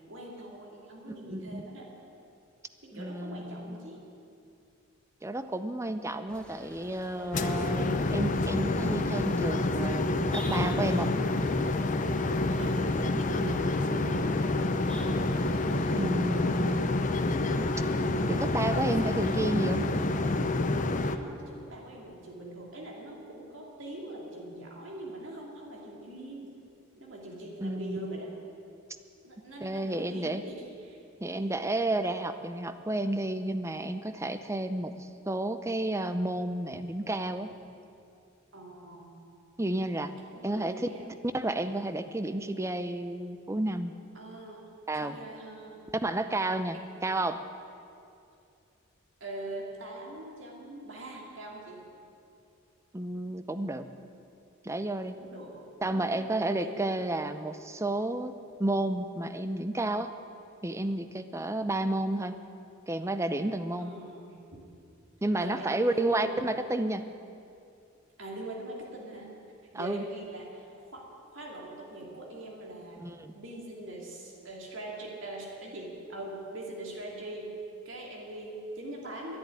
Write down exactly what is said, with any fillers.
Quen thôi, hông có Ừm, gì ừm. thêm hết á. Cái chỗ đó có quan trọng hông Ừm. chị? Chỗ đó cũng quan trọng á, tại, ờ, em em có đi thêm trường, ờ, cấp ba của em hông? Ừm. Trường cấp ba của em phải thường xuyên gì hông? Ờ, trường cấp ba của em là trường bình thường, ý là nó cũng có tiếng là trường giỏi nhưng mà nó hông hông là trường chuyên, nếu mà trường chuyên thì nên ghi Ừm. vô rồi đó. Nó nó nó Kê, thì nổi em tiếng để vậy. thì em để đại học trường đại học của em đi, nhưng mà em có thể thêm một số cái, a, môn mà em điểm cao á. Ờ. Ví dụ như là em có thể thích thích nhất là em có thể để cái điểm G-P-A cuối năm Ờ, cao, G-P-A ha. nếu mà nó cao nha, cao hông? Ờ, tám chấm ba, cao hông chị? Ừm, cũng được, để vô đi. Cũng được. Xong rồi em có thể liệt kê là một số môn mà em điểm cao á, thì em liệt kê cỡ ba môn thôi, kèm với lại điểm từng môn. Ờ. Nhưng mà Vậy nó là phải liên quan đến em marketing nha. À, liên quan đến marketing hả? Vậy là em Ừ. ghi là khóa khóa luận tốt nghiệp của em là Ừm. Business, ờ, Strategy ờ, cái gì? Ừ, Business Strategy, cái em ghi chín chấm tám.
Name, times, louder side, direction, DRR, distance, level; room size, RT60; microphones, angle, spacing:
voice 1, 0.1-1.9 2.8-4.0 12.5-14.9 21.0-26.5 27.0-28.3 29.2-31.0 36.7-36.8 38.5-39.1 40.3-41.1 44.1-44.6 44.9-45.8 46.7-46.9 49.2-51.8 55.1-56.1 56.5-57.2 62.1-62.3 63.8-64.6 65.3-66.6 68.2-69.3 69.7-71.1 71.3-73.0 73.3-77.5 77.8-79.4, right 1 dB, 65° right, -2 dB, 3.0 m, -42 dB
voice 2, 1.1-1.6 2.9-3.8 5.2-11.1 15.9-16.9 18.3-19.9 27.6-28.0 29.6-30.4 31.2-37.5 39.6-40.1 40.4-43.9 44.9-45.2 46.0-47.4 52.9-53.9 54.6-55.1 55.8-58.3 58.6-60.1 60.6-62.4 62.9-63.9 65.2-67.0 69.7-70.1 73.0-73.3, right 1 dB, 15° right, 10 dB, 0.5 m, -31 dB
sound 1, 6.3-20.3, equal, 5° left, 1.0 m, -47 dB
sound 2, 7.3-21.2, left 2 dB, 35° left, 0.6 m, -28 dB
10.5 x 10.5 x 9.9 m, 2.5 s
head